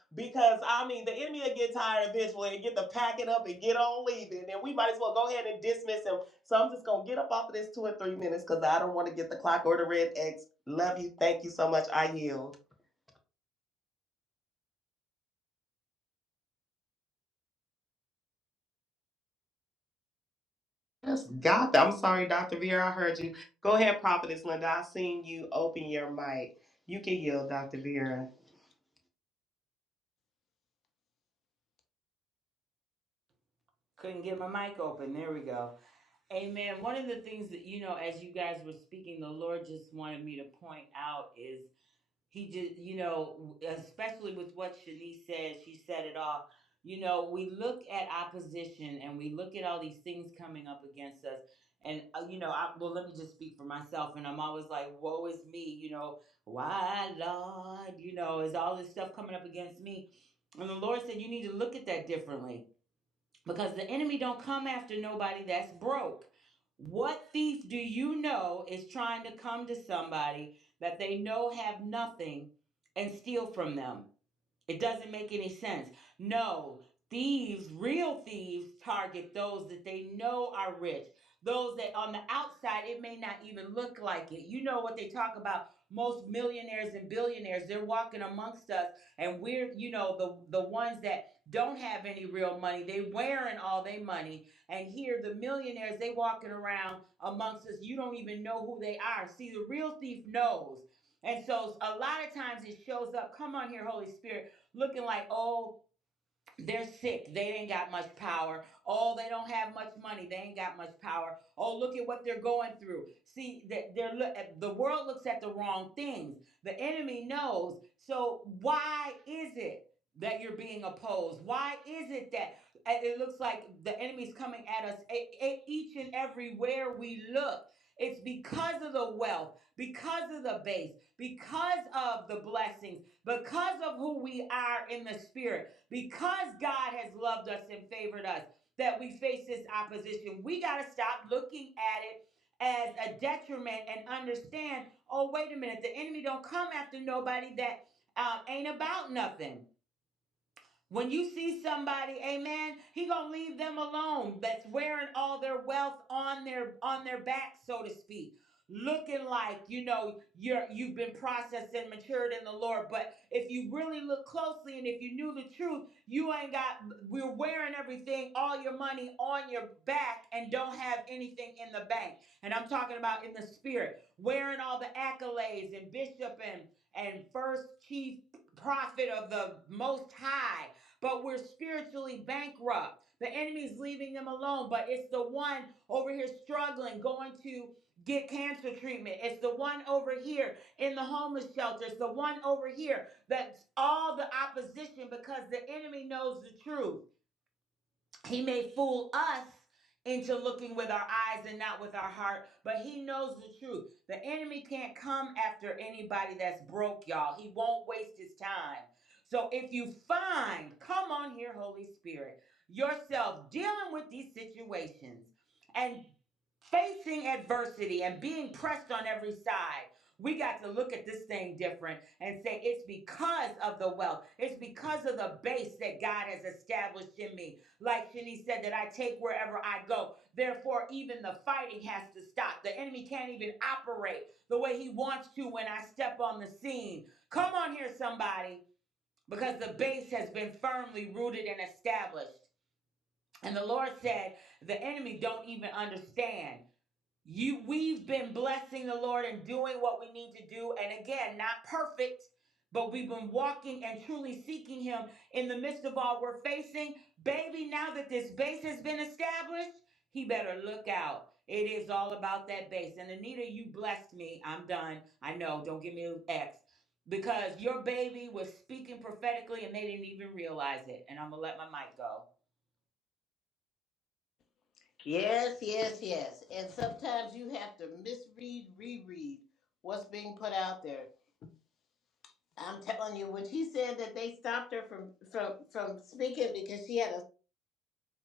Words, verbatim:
Because, I mean, the enemy will get tired eventually and get to pack it up and get on leaving. And we might as well go ahead and dismiss him. So I'm just going to get up off of this two or three minutes because I don't want to get the clock or the red X. Love you. Thank you so much. I yield. Yes, got that. I'm sorry, Doctor Vera. I heard you. Go ahead, Prophetess Linda. I seen you open your mic. You can yield, Doctor Vera. Couldn't get my mic open. There we go. Amen. One of the things that, you know, as you guys were speaking, the Lord just wanted me to point out is he just, you know, especially with what Shanice said, she said it all. You know, we look at opposition and we look at all these things coming up against us. And, uh, you know, I, well, let me just speak for myself. And I'm always like, woe is me, you know, why, Lord, you know, is all this stuff coming up against me? And the Lord said, you need to look at that differently. Because the enemy don't come after nobody that's broke. What thief do you know is trying to come to somebody that they know have nothing and steal from them? It doesn't make any sense. No, thieves, real thieves, target those that they know are rich. Those that on the outside, it may not even look like it. You know what they talk about, most millionaires and billionaires, they're walking amongst us and we're, you know, the, the ones that don't have any real money, they wearing all their money. And here the millionaires, they walking around amongst us, you don't even know who they are. See, the real thief knows. And so a lot of times it shows up, come on here, Holy Spirit, looking like, oh, they're sick. They ain't got much power. Oh, they don't have much money. They ain't got much power. Oh, look at what they're going through. See, that they're the world looks at the wrong things. The enemy knows. So why is it that you're being opposed? Why is it that it looks like the enemy's coming at us each and everywhere we look? It's because of the wealth, because of the base, because of the blessings, because of who we are in the spirit, because God has loved us and favored us, that we face this opposition. We got to stop looking at it as a detriment and understand, oh, wait a minute, the enemy don't come after nobody that uh, ain't about nothing. When you see somebody, amen, he gonna leave them alone that's wearing all their wealth on their on their back, so to speak. Looking like, you know, you're you've been processed and matured in the Lord. But if you really look closely and if you knew the truth, you ain't got, we're wearing everything, all your money on your back and don't have anything in the bank. And I'm talking about in the spirit, wearing all the accolades and bishop and and first chief prophet of the Most High, but we're spiritually bankrupt. The enemy's leaving them alone, but it's the one over here struggling, going to get cancer treatment. It's the one over here in the homeless shelter. It's the one over here that's all the opposition because the enemy knows the truth. He may fool us into looking with our eyes and not with our heart, but he knows the truth. The enemy can't come after anybody that's broke, y'all. He won't waste his time. So if you find, come on here, Holy Spirit, yourself dealing with these situations and facing adversity and being pressed on every side, we got to look at this thing different and say, it's because of the wealth. It's because of the base that God has established in me. Like Shani said, that I take wherever I go. Therefore, even the fighting has to stop. The enemy can't even operate the way he wants to when I step on the scene. Come on here, somebody, because the base has been firmly rooted and established. And the Lord said, the enemy don't even understand. You, we've been blessing the Lord and doing what we need to do. And again, not perfect, but we've been walking and truly seeking him in the midst of all we're facing. Baby, now that this base has been established, he better look out. It is all about that base. And Anita, you blessed me. I'm done. I know, don't give me an X. Because your baby was speaking prophetically and they didn't even realize it. And I'm going to let my mic go. Yes, yes, yes. And sometimes you have to misread, reread what's being put out there. I'm telling you, when she said that they stopped her from from from speaking because she had a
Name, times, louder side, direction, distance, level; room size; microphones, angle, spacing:
voice 1, 0.1-6.2 6.5-10.3 10.7-12.5 21.0-26.5 26.9-28.3, equal, ahead, 1.3 m, -31 dB
voice 2, 34.0-35.7 36.3-41.6 42.3-46.4 46.8-51.4 51.8-56.1 56.5-60.0 60.5-62.6 63.5-66.2 66.8-70.5 70.8-72.5 73.0-74.0 74.7-76.8 77.1-81.0 81.4-85.6 85.9-94.4 94.7-100.8 101.2-105.8 106.6-111.3 111.6-113.0 113.4-116.3 116.6-117.7 118.1-119.8 120.2-127.6 128.0-129.5 129.8-130.9 131.2-133.0 133.2-138.4 138.8-142.1 142.6-147.8 148.2-149.6 150.9-158.3 158.7-165.8 166.1-172.1 172.4-176.6 176.9-178.2 178.6-182.9 183.2-187.7 188.0-197.0 198.2-199.5 200.0-203.8 204.1-208.8 209.3-212.3 212.7-215.2 215.7-216.0 216.7-219.8 220.2-227.5 227.8-232.1 232.4-234.2 234.5-237.0 237.3-238.6 239.3-242.3 243.4-246.6 247.3-252.1 252.7-259.7 260.1-266.5 267.1-272.2, right 4 dB, 45° right, 1.0 m, -37 dB
voice 3, 275.0-279.4 279.8-281.1 281.4-281.5 282.6-287.2, left 6 dB, 50° left, 0.7 m, -37 dB
4.2 x 3.4 x 2.6 m
figure-of-eight pair, 55°, 0 cm